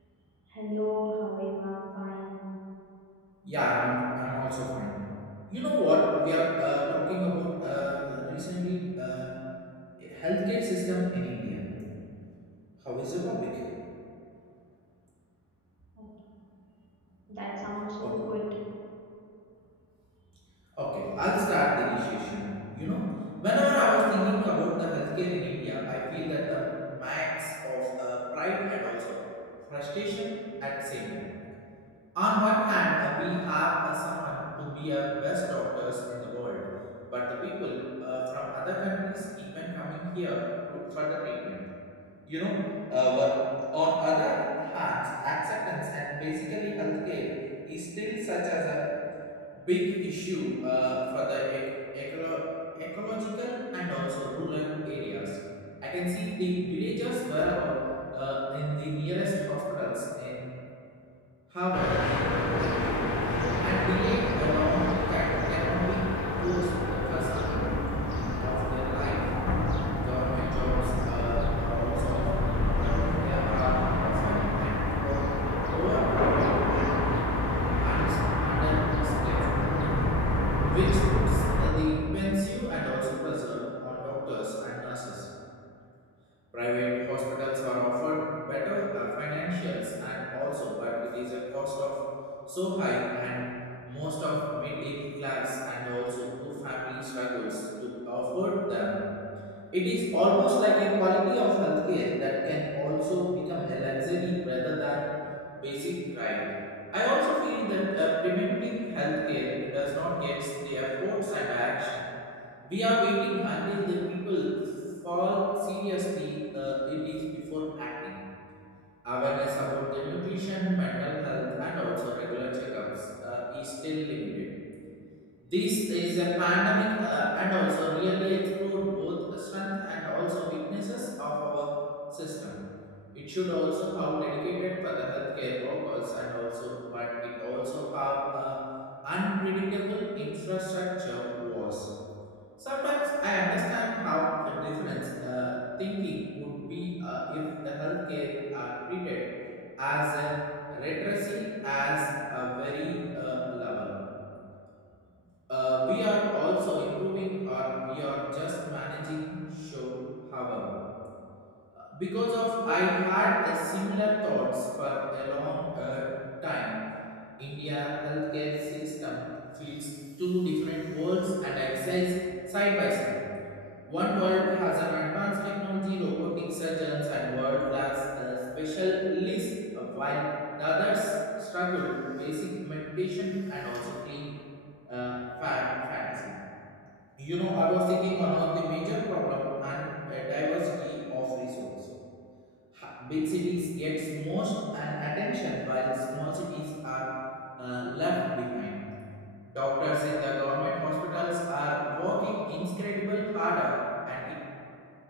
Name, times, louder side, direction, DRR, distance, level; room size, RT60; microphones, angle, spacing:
voice 1, 0.5-2.5 11.7-11.9 16.0-16.1 17.3-18.4, left 1 dB, 45° right, -6 dB, 0.7 m, -34 dB
voice 2, 3.4-5.0 5.5-9.4 10.0-11.6 12.8-13.6 18.0-18.3 20.8-29.2 29.7-31.3 32.1-36.6 37.1-41.6 42.3-43.5 43.7-47.3 47.7-48.9 49.7-55.4 55.8-57.9 58.1-60.5 61.5-62.0 62.6-63.0 63.6-67.7 68.4-69.3 70.0-75.3 75.7-77.0 77.8-79.6 80.6-85.3 86.5-92.0 92.5-93.5 93.9-99.0 99.7-105.1 105.6-106.5 106.9-112.0 112.6-114.6 115.0-118.2 119.0-124.5 125.5-131.8 132.1-132.6 133.1-138.6 139.0-141.9 142.6-149.3 149.8-150.4 150.7-154.0 155.5-160.0 160.3-160.8 161.8-166.9 167.4-169.3 169.6-172.2 172.5-173.2 173.9-179.5 179.7-180.3 180.6-184.3 184.9-186.3 187.2-191.7 192.7-197.2 197.6-198.8 199.5-204.3, equal, 15° right, -8 dB, 0.5 m, -30 dB
sound 1, 61.7-81.7, left 1 dB, 80° left, 0.5 m, -27 dB
3.5 x 2.4 x 2.7 m, 2.5 s
wide cardioid pair, 160°, 40 cm